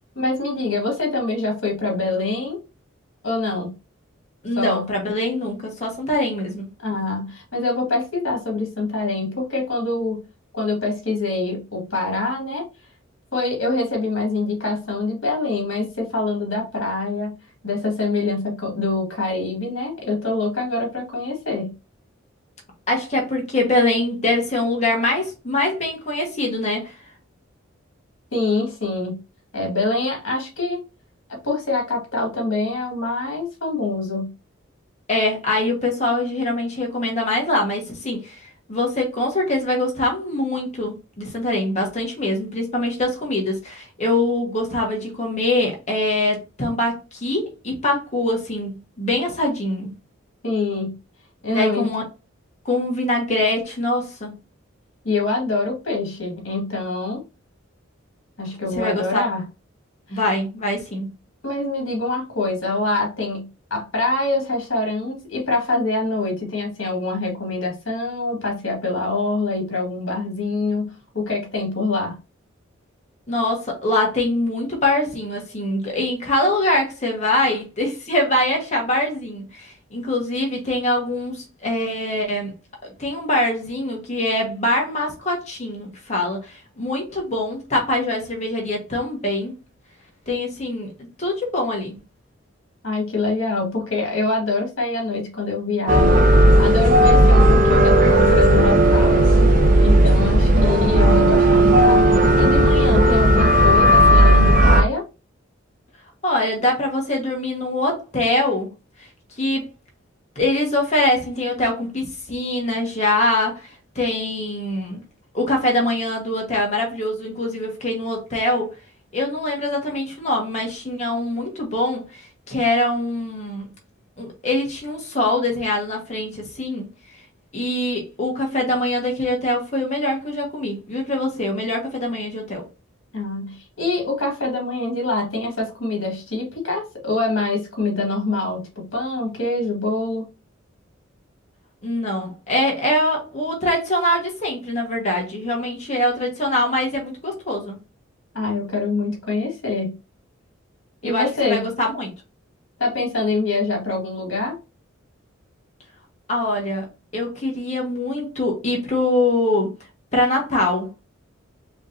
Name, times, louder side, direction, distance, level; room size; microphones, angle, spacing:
voice 1, 0.2-2.6 3.2-3.7 4.6-4.9 6.8-10.2 10.5-12.6 13.3-17.4 17.6-21.7 28.3-29.2 29.5-30.8 31.4-34.3 50.4-51.0 51.4-51.9 55.0-57.2 58.4-59.4 60.1-60.2 61.4-72.2 92.8-96.3 96.6-99.3 99.8-102.1 102.4-105.0 133.1-140.2 148.3-150.0 151.0-151.7 152.8-154.6, left 3 dB, 70° left, 1.9 m, -25 dB
voice 2, 4.4-6.7 22.9-26.9 35.1-38.4 38.7-49.9 51.5-52.0 52.6-54.4 58.8-59.2 60.1-61.1 73.3-82.5 82.8-89.5 90.3-90.9 91.2-92.0 106.2-108.7 109.4-109.7 110.3-113.7 113.9-115.0 115.3-118.7 119.1-122.2 122.5-123.7 124.2-126.9 127.5-132.6 141.8-147.8 151.0-152.1 156.3-156.9 157.1-159.7 160.1-160.9, left 1 dB, 35° left, 1.5 m, -23 dB
sound 1, 95.9-104.8, right 1 dB, 40° right, 0.9 m, -14 dB
4.9 x 3.2 x 2.7 m
head